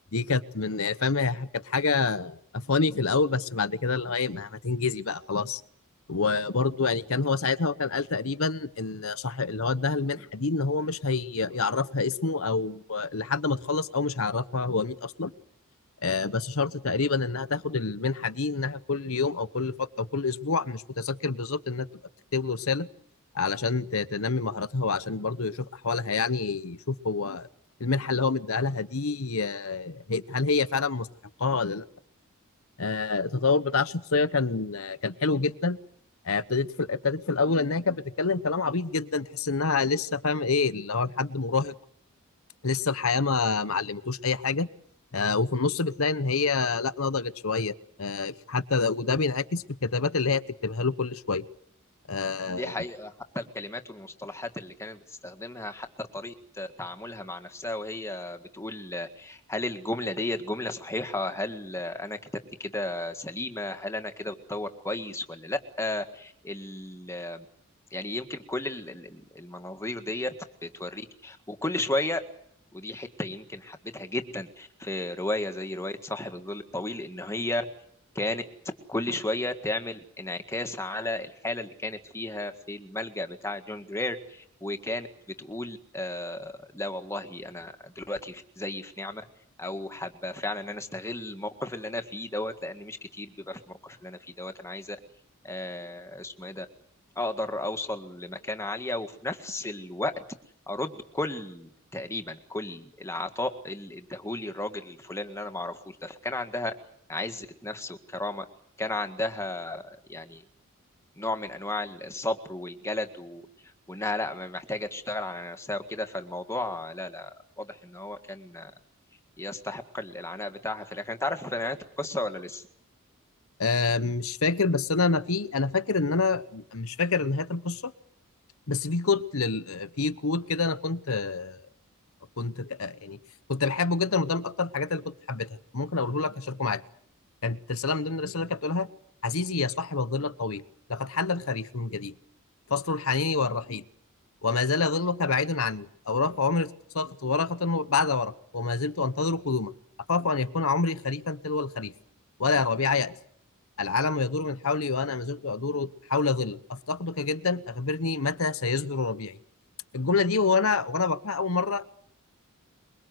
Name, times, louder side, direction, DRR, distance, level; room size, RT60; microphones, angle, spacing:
voice 1, 0.1-5.6 6.1-15.3 16.0-21.9 22.3-22.9 23.3-27.5 27.8-31.1 31.4-31.8 32.8-35.8 36.2-41.7 42.6-44.7 45.1-47.7 48.0-51.5 52.1-52.7 123.6-127.9 128.7-131.6 132.4-133.2 133.5-136.8 137.4-138.9 139.2-140.6 140.9-142.1 142.7-143.8 144.4-149.7 150.1-151.9 152.4-153.1 153.8-159.4 159.9-161.8, left 4 dB, 70° left, 15 dB, 1.0 m, -27 dB
voice 2, 52.5-62.2 62.6-67.5 67.9-70.3 70.6-72.2 72.7-77.7 78.2-78.4 78.9-89.2 89.6-95.0 95.4-96.7 97.2-100.2 100.7-106.7 107.1-108.5 108.8-110.4 111.2-113.4 113.9-118.7 119.4-122.6, left 2 dB, 15° left, 7 dB, 1.9 m, -34 dB
23.0 x 23.0 x 8.0 m, 0.67 s
head